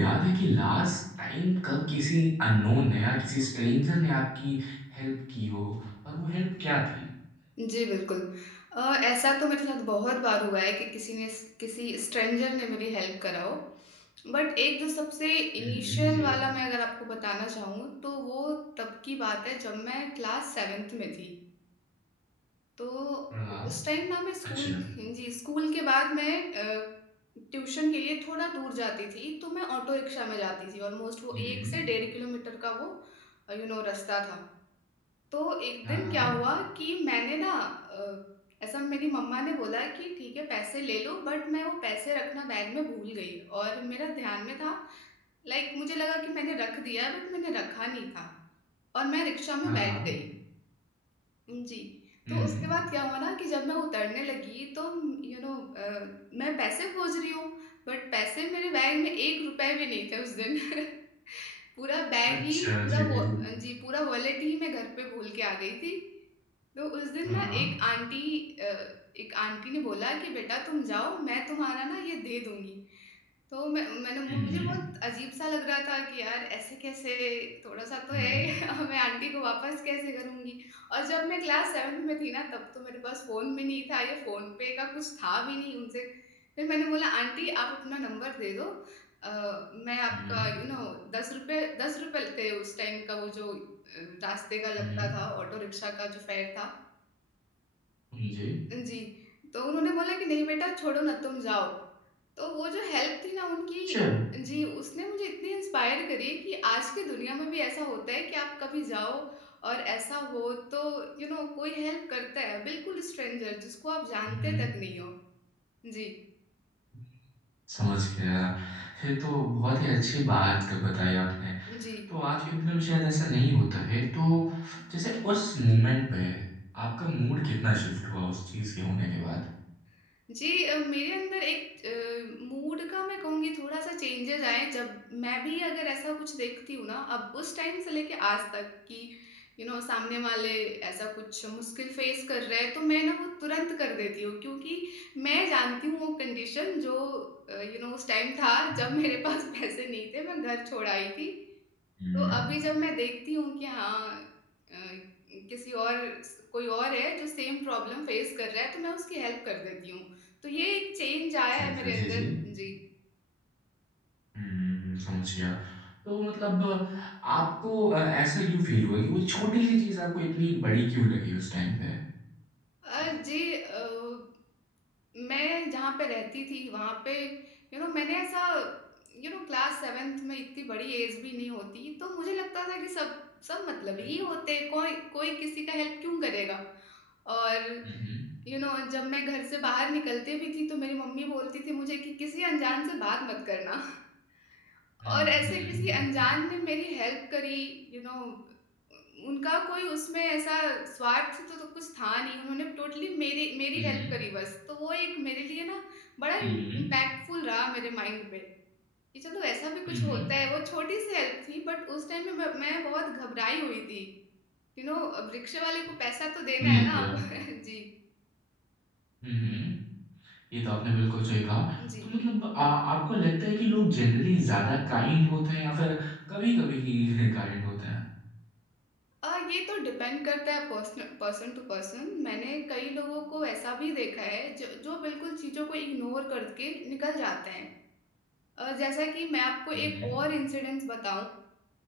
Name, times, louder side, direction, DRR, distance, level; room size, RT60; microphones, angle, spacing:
voice 1, 0.0-7.1 15.6-16.3 23.3-23.8 24.5-24.8 31.3-31.8 35.8-36.3 49.6-50.1 52.3-52.7 62.3-63.4 67.2-67.7 74.3-74.8 78.1-78.5 90.1-90.4 94.8-95.2 98.1-98.6 103.9-104.2 114.3-114.6 117.7-126.4 126.7-129.4 148.7-148.8 152.0-152.4 161.6-162.3 164.3-172.0 187.8-188.3 195.0-196.0 203.7-204.1 206.4-206.8 209.9-210.3 216.6-217.2 219.2-219.8 220.2-228.0 239.7-240.1, equal, 15° right, -9 dB, 1.2 m, -29 dB
voice 2, 7.6-21.3 22.8-26.9 27.5-34.4 35.3-38.2 38.6-45.1 45.4-48.3 48.9-50.3 51.5-51.9 52.3-60.9 61.3-66.0 66.7-73.2 73.5-86.1 86.6-93.6 93.9-96.7 98.7-99.1 99.5-101.8 102.4-104.0 104.3-115.1 115.8-116.1 121.7-122.1 130.3-151.3 152.1-154.2 154.7-155.0 155.3-156.2 156.5-160.0 160.4-162.8 172.8-174.2 175.1-178.7 179.1-183.1 183.4-187.0 187.3-188.1 188.5-194.0 195.0-198.4 198.9-208.4 209.1-214.1 214.8-217.9 221.8-222.1 229.2-237.7 238.6-241.2, left 3 dB, 35° left, 3 dB, 0.3 m, -33 dB
3.3 x 2.1 x 2.4 m, 0.72 s
head